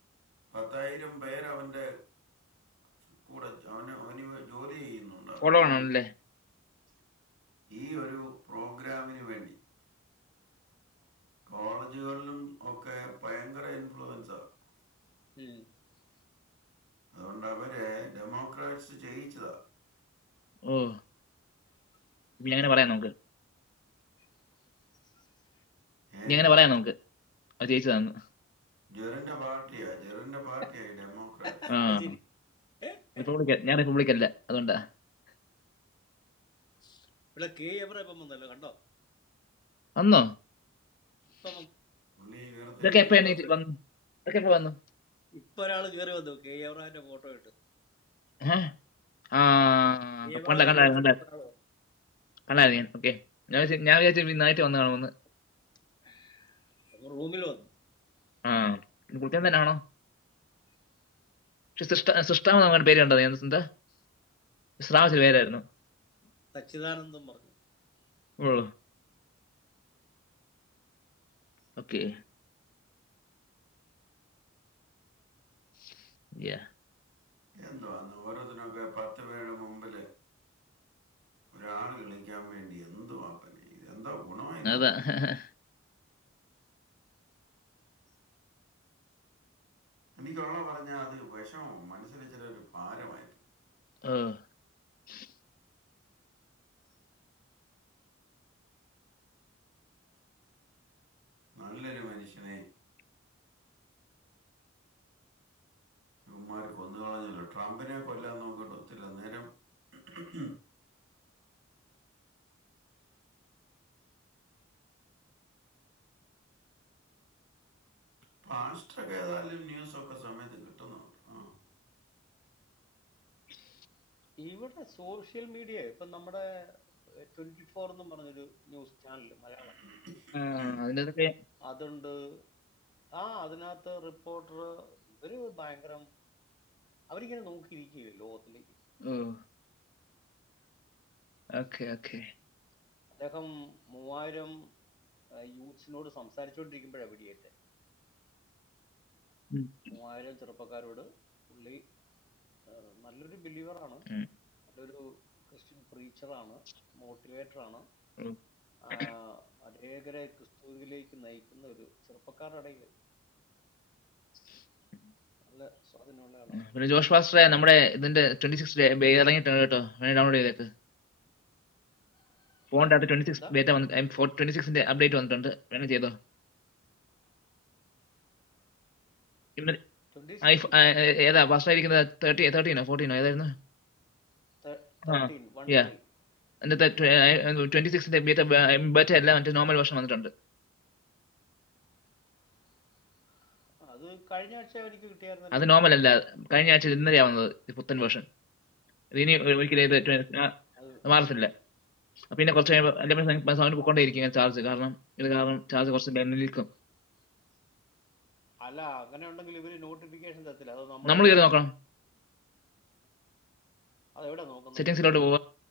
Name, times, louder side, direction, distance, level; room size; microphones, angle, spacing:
voice 1, 0.5-2.0 3.3-5.6 7.7-9.5 11.5-14.5 17.1-19.6 26.1-26.5 28.9-31.5 42.2-43.3 77.5-80.1 81.5-84.8 90.2-93.3 101.5-102.7 106.3-109.5 109.9-110.6 118.4-121.6 129.6-130.8, right 2 dB, 75° right, 7.3 m, -41 dB
voice 2, 5.4-6.1 20.6-21.0 22.4-23.1 26.3-26.9 27.6-28.2 31.7-32.0 33.3-34.9 40.0-40.3 42.8-43.8 44.3-44.8 48.4-48.7 49.3-51.1 52.5-53.2 53.5-55.1 58.4-58.8 59.1-59.8 61.8-63.7 64.8-65.6 68.4-68.7 71.9-72.2 76.4-76.7 84.6-85.4 94.0-94.4 95.1-95.3 130.3-131.3 139.0-139.4 141.5-142.3 149.5-149.7 154.1-154.3 158.2-158.4 159.0-159.1 166.5-170.7 172.7-176.2 179.6-179.8 180.4-183.5 185.1-185.3 185.7-185.9 186.6-190.3 195.5-197.5 197.9-198.2 199.1-200.5 201.0-201.5 202.3-206.7 211.0-211.7 214.8-215.4, left 5 dB, 45° left, 0.5 m, -23 dB
voice 3, 15.4-15.7 31.4-32.2 32.8-33.3 36.8-37.1 37.4-38.8 41.4-41.7 43.1-43.5 45.3-47.5 50.2-51.0 51.3-51.5 56.0-56.6 56.9-57.7 65.4-65.5 66.5-67.5 124.4-126.8 127.1-129.7 131.6-132.4 133.1-135.0 135.2-136.1 137.1-138.6 141.5-141.7 143.1-144.7 145.3-147.4 149.9-151.1 151.5-151.8 152.7-154.1 154.8-155.2 155.5-156.6 156.9-157.9 158.8-162.9 165.5-166.6 172.8-172.9 173.3-173.6 180.2-180.9 184.6-186.0 193.8-195.7 200.8-201.1 208.6-211.5 214.2-214.9, left 2 dB, 20° left, 0.9 m, -43 dB
20.0 x 12.0 x 2.5 m
head